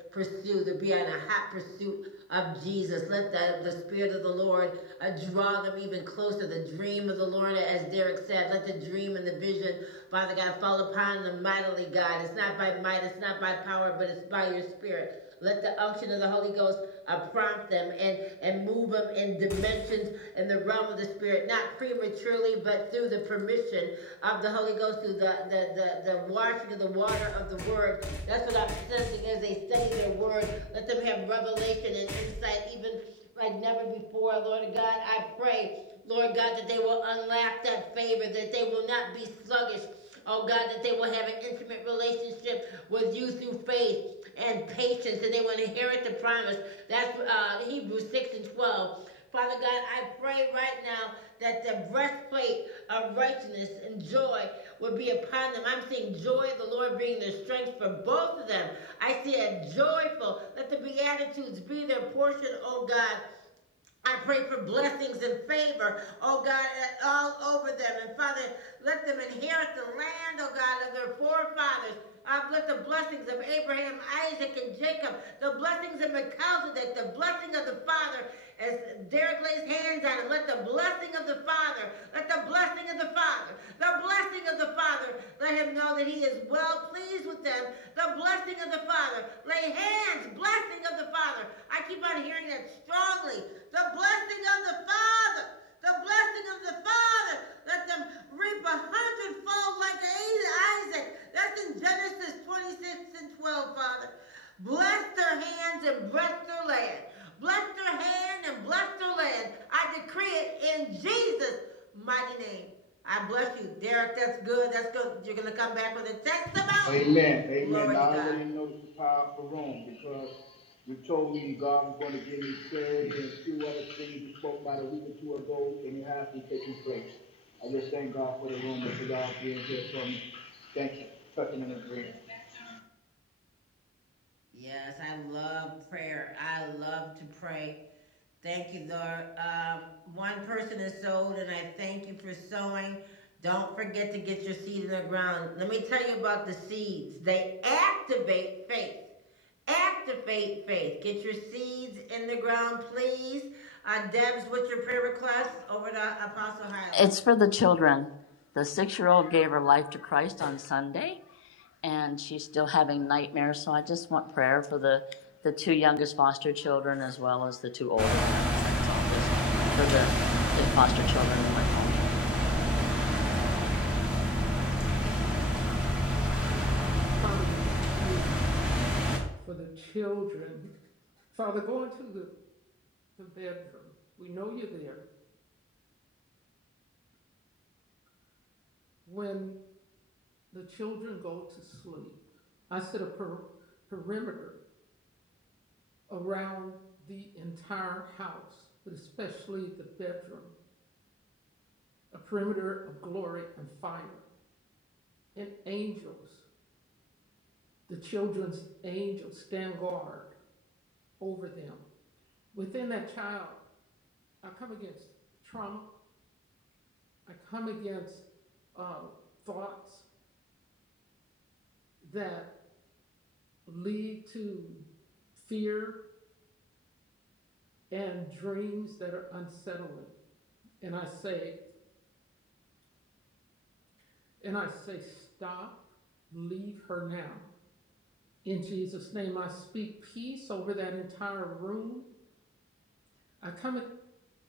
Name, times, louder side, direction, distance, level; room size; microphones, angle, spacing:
voice 1, 0.1-2.0 2.3-4.7 5.0-15.1 15.4-16.7 17.1-28.0 28.3-33.0 33.4-35.7 36.0-39.9 40.1-44.0 44.4-48.9 49.3-63.2 64.0-71.9 72.2-92.6 92.9-93.4 93.7-95.4 95.8-111.5 111.9-112.7 113.0-116.9 117.6-118.4 134.5-137.7 138.4-143.0 143.4-148.9 149.7-157.0, right 1 dB, 75° right, 1.3 m, -30 dB
sound 1, 19.5-20.1 22.2-22.3 23.4-23.5 27.1-29.4 29.7-30.7 31.5-31.8 32.1-32.5, left 1 dB, 15° left, 1.2 m, -39 dB
voice 2, 116.7-127.2 127.6-132.8, left 2 dB, 30° left, 0.8 m, -32 dB
voice 3, 156.9-158.1 158.6-161.2 161.8-165.0 165.4-169.3 169.8-170.1 170.6-172.0, left 8 dB, 85° left, 0.3 m, -26 dB
sound 2, 168.0-179.2, equal, 5° right, 1.3 m, -28 dB
voice 4, 176.7-178.4 179.5-180.7 181.3-182.3 183.2-183.9 184.2-185.0 189.1-189.5 190.5-192.2 192.7-193.4 193.9-194.5 196.1-196.8 197.0-199.7 200.0-200.5 202.1-204.2 205.4-206.4 207.9-210.2 211.2-211.8 212.5-213.6 214.4-215.1 215.4-215.8 217.3-218.2 218.7-219.1 219.5-220.0 222.0-222.4 223.7-224.8 225.5-225.9 227.9-230.1 230.8-231.5 234.4-235.7 236.3-237.5 238.4-242.0 243.4-243.8, right 1 dB, 25° right, 0.7 m, -38 dB
6.7 x 5.8 x 4.3 m
head